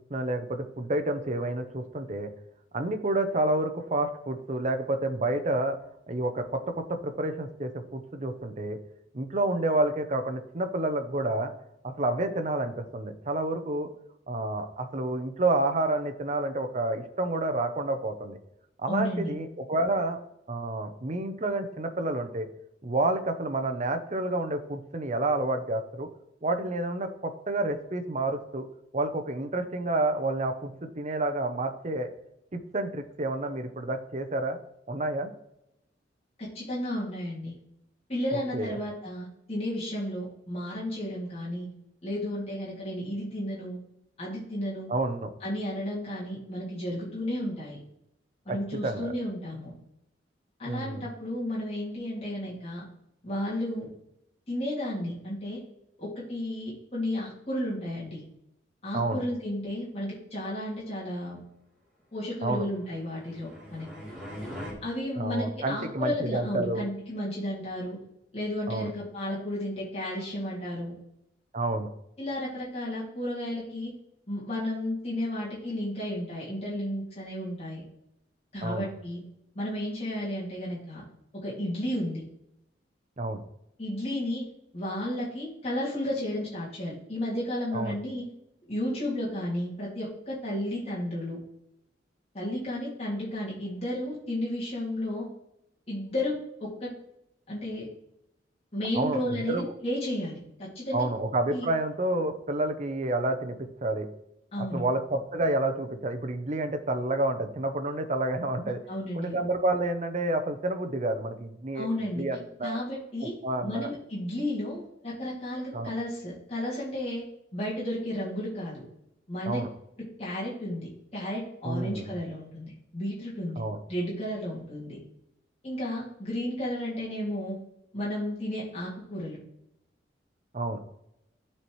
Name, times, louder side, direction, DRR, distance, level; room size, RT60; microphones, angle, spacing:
voice 1, 0.1-2.3 2.7-5.8 6.1-8.8 9.1-11.5 11.8-13.9 14.3-18.4 18.8-20.2 20.5-22.5 22.8-26.1 26.4-28.7 28.9-32.1 32.5-34.6 34.9-35.3 38.5-38.8 44.9-45.3 48.7-49.1 50.7-51.0 58.9-59.2 62.4-62.7 65.2-66.8 68.7-68.9 71.5-71.9 78.6-78.9 83.2-83.4 87.7-88.0 98.9-99.6 100.9-104.1 104.6-108.8 109.1-111.9 112.1-112.8 113.4-113.9 115.7-115.9 119.4-119.7 121.6-122.1 123.6-123.8 130.5-130.8, right 2 dB, 40° right, 7 dB, 0.7 m, -29 dB
voice 2, 18.9-19.4 36.5-37.5 38.1-41.7 42.0-43.8 44.2-44.9 45.4-47.8 48.5-49.7 50.6-52.8 53.2-53.9 54.5-55.6 56.0-58.3 58.8-61.4 62.1-63.9 64.8-68.0 68.3-70.9 72.2-73.9 74.3-77.8 78.5-79.2 79.5-81.0 81.4-82.2 83.8-84.4 84.7-88.2 88.7-91.4 92.3-95.3 95.9-96.9 97.5-97.9 98.7-101.0 101.5-101.7 104.5-104.8 108.9-109.4 111.7-112.2 112.6-113.3 113.6-117.2 117.5-118.8 119.3-119.6 120.2-123.6 123.9-125.0 125.6-127.6 127.9-129.4, left 1 dB, 35° left, -7 dB, 2.3 m, -33 dB
sound 1, 62.8-64.7, equal, 5° right, 3.0 m, -41 dB
12.0 x 4.4 x 3.1 m, 0.80 s
head